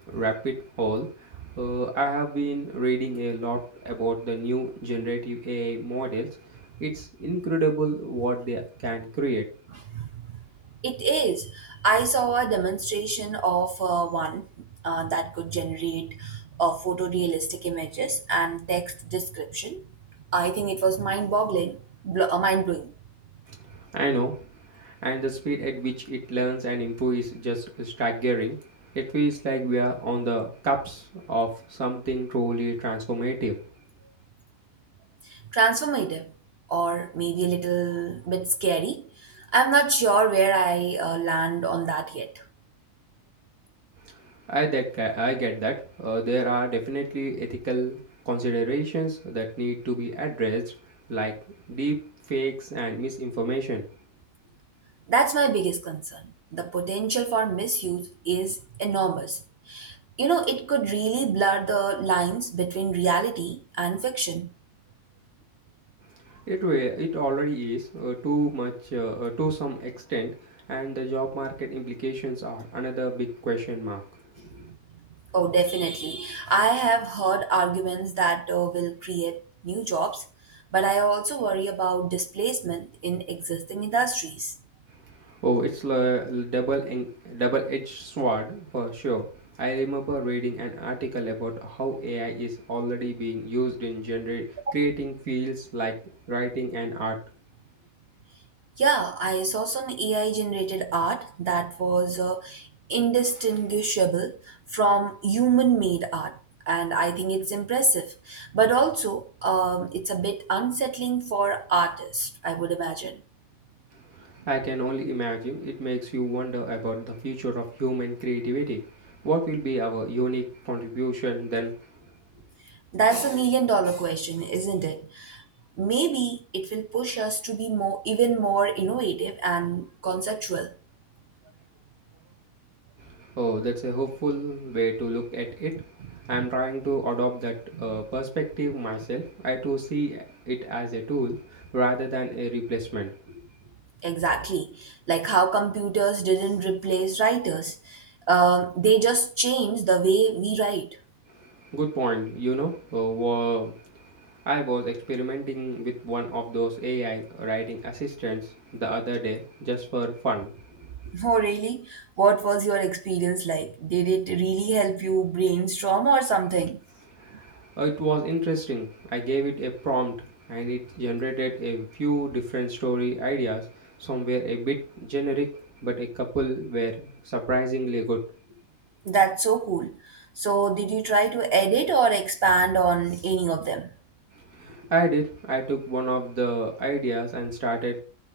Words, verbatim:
Rapid poll. Uh, I have been reading a lot about the new generative A I models. It's incredible what they can create. It is. I saw a demonstration of uh, one uh, that could generate uh, photorealistic images and text description. I think it was mind-boggling, blo- uh, mind-blowing. I know, and the speed at which it learns and improves is just staggering. It feels like we are on the cusp of something truly transformative. Transformative, or maybe a little bit scary. I'm not sure where I uh, land on that yet. I, that, I get that. Uh, there are definitely ethical considerations that need to be addressed, like deep fakes and misinformation. That's my biggest concern. The potential for misuse is enormous. You know, it could really blur the lines between reality and fiction. It wa- it already is uh, too much uh, uh, to some extent, and the job market implications are another big question mark. Oh, definitely. I have heard arguments that uh, will create new jobs, but I also worry about displacement in existing industries. Oh, it's a double double edged sword for sure. I remember reading an article about how A I is already being used in generate creating fields like writing and art. Yeah, I saw some A I generated art that was uh, indistinguishable from human made art, and I think it's impressive. But also, um, it's a bit unsettling for artists, I would imagine. I can only imagine it makes you wonder about the future of human creativity. What will be our unique contribution then? That's a million dollar question, isn't it? Maybe it will push us to be more, even more innovative and conceptual. Oh, that's a hopeful way to look at it. I'm trying to adopt that uh, perspective myself. I to see it as a tool rather than a replacement. Exactly. Like how computers didn't replace writers, um, they just changed the way we write. Good point. You know, uh, wa- I was experimenting with one of those A I writing assistants the other day just for fun. Oh, really? What was your experience like? Did it really help you brainstorm or something? Uh, It was interesting. I gave it a prompt and it generated a few different story ideas. Some were a bit generic, but a couple were surprisingly good. That's so cool. So, did you try to edit or expand on any of them? I did. I took one of the ideas and started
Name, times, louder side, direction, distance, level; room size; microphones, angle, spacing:
voice 1, 0.0-9.4 23.7-24.4 24.7-28.6 28.9-33.6 44.0-44.2 44.5-48.0 48.3-50.7 51.1-51.3 51.7-53.9 66.5-74.0 74.4-74.7 85.2-89.3 89.6-96.0 96.3-97.2 114.2-121.8 133.0-143.1 151.3-160.5 160.8-161.1 167.1-178.2 184.4-188.0, right 2 dB, 75° right, 2.4 m, -28 dB
voice 2, 10.8-14.4 14.8-19.8 20.3-22.9 35.2-36.3 36.7-42.4 55.1-56.2 56.5-59.4 59.7-64.5 75.3-80.3 80.5-84.5 98.8-106.4 106.7-113.2 122.9-125.4 125.8-130.7 136.3-136.4 137.9-138.0 144.0-151.0 161.1-166.8 179.1-183.9, right 5 dB, 60° right, 0.7 m, -25 dB
14.0 x 4.9 x 3.8 m
omnidirectional pair, 1.5 m